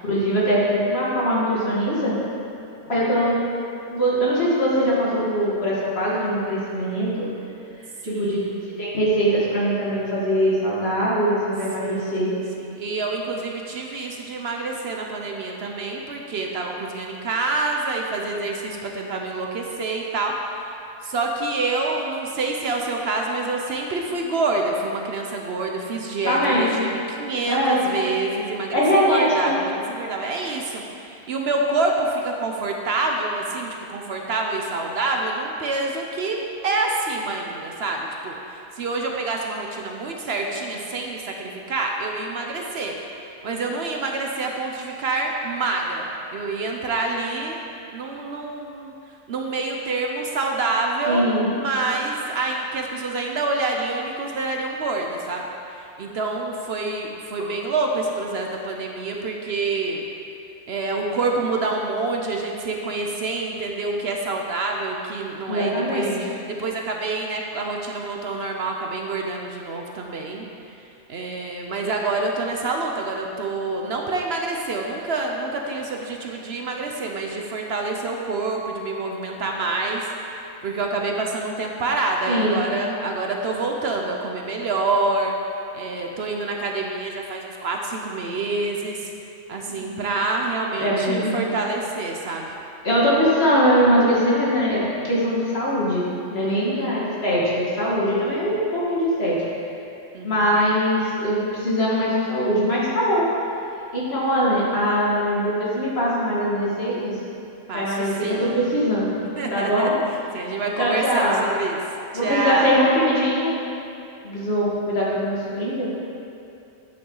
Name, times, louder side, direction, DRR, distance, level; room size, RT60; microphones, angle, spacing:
voice 1, 0.0-2.2 2.9-3.4 3.9-7.3 8.0-8.4 8.8-12.3 26.3-26.7 27.5-27.9 28.7-29.6 51.1-51.5 65.5-66.3 82.3-82.6 89.8-90.1 90.7-91.4 92.8-99.4 100.2-103.3 103.9-107.2 107.7-109.2 109.5-110.0 110.8-111.4 112.1-113.5 114.2-115.9, equal, 55° left, -7 dB, 2.1 m, -22 dB
voice 2, 8.0-8.7 11.8-12.2 12.6-20.7 21.0-38.3 38.8-42.9 43.4-47.6 47.9-48.9 49.3-55.5 55.8-60.0 60.7-66.0 66.5-70.5 71.1-85.3 85.7-89.1 89.5-92.5 96.4-97.0 100.1-100.5 107.7-108.5 109.4-109.9 110.3-111.8 112.2-112.8, right 3 dB, 60° right, 1 dB, 0.9 m, -27 dB
9.0 x 8.6 x 3.8 m, 2.7 s
omnidirectional pair, 1.3 m